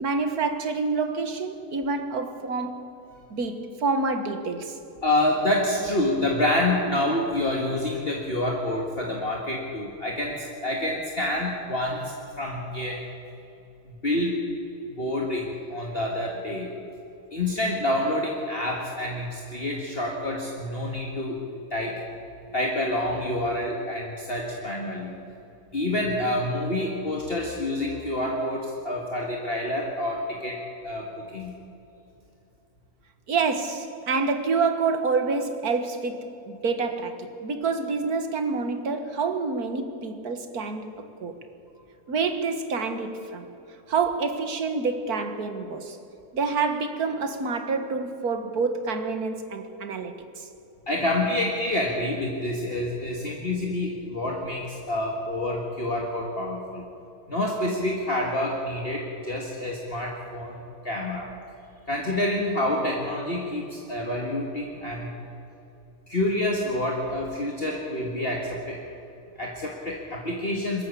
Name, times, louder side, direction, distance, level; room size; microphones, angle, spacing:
voice 1, 0.0-2.9 3.3-4.8 33.3-41.3 42.1-43.5 43.9-46.0 46.3-50.5, right 4 dB, 75° right, 2.0 m, -27 dB
voice 2, 5.0-13.0 14.0-14.4 14.9-16.7 17.3-21.4 21.7-22.0 22.5-25.1 25.7-31.5 50.9-56.8 57.3-60.6 60.8-61.3 61.9-65.1 66.1-68.8 69.4-70.9, left 1 dB, 40° left, 2.1 m, -27 dB
23.0 x 13.0 x 8.5 m
omnidirectional pair, 1.6 m